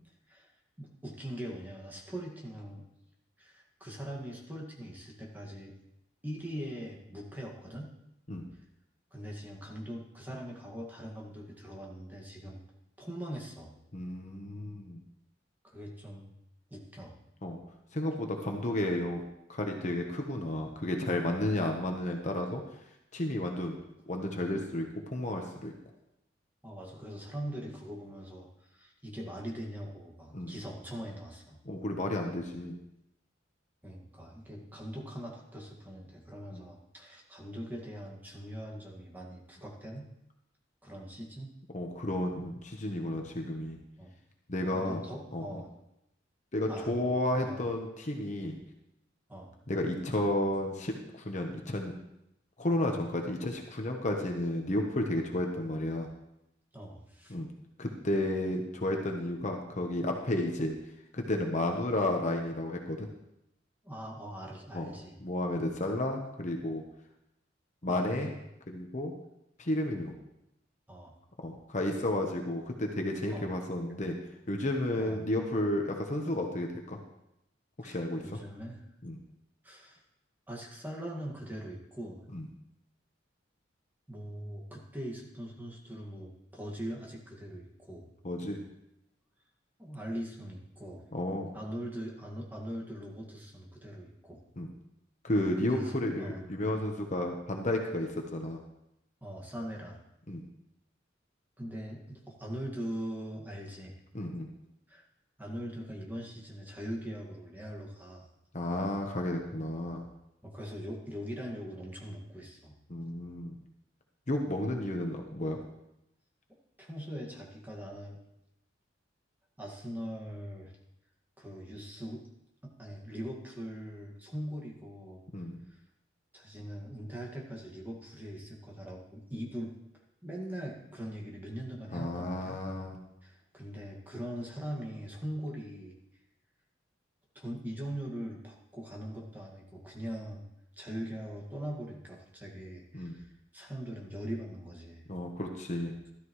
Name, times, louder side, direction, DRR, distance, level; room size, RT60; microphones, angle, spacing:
voice 1, 0.8-2.9 3.4-5.7 6.2-7.9 9.1-12.6 13.0-13.8 15.6-16.3 16.7-17.2 26.6-31.6 33.8-40.1 40.8-41.5 44.0-44.1 44.7-45.7 46.7-47.1 47.4-47.6 49.3-49.5 56.7-57.4 63.8-65.2 67.9-68.3 70.9-71.1 73.3-73.5 75.0-75.2 77.8-78.9 79.6-80.0 80.5-82.2 84.1-88.1 89.8-91.0 91.5-94.4 95.6-96.4 99.2-100.0 101.6-104.0 104.9-105.0 105.4-108.3 110.4-112.8 116.8-118.2 119.6-120.8 121.4-122.3 122.6-125.2 126.3-129.7 130.2-132.6 133.2-135.9 137.4-140.5 140.8-145.0, equal, 10° right, -2 dB, 1.9 m, -41 dB
voice 2, 13.9-15.0 17.4-17.6 17.9-19.2 19.5-22.6 23.1-23.8 24.1-25.7 30.3-30.5 31.6-32.7 36.5-36.6 41.7-43.8 44.5-45.0 45.3-45.4 46.5-48.6 49.7-51.9 52.6-56.1 57.3-57.5 57.8-60.7 61.1-63.1 64.7-64.9 65.2-66.8 67.8-68.3 68.7-69.1 69.6-70.1 71.4-74.2 74.5-77.0 77.8-78.2 79.0-79.2 82.3-82.5 88.2-88.6 91.1-91.5 94.6-94.7 95.2-98.6 100.3-100.4 104.1-104.5 108.5-110.0 112.9-113.5 114.3-115.6 125.3-125.6 131.9-133.0 142.9-143.2 145.1-145.9, left 1 dB, 40° left, 2 dB, 1.1 m, -32 dB
13.0 x 13.0 x 3.2 m, 0.86 s
head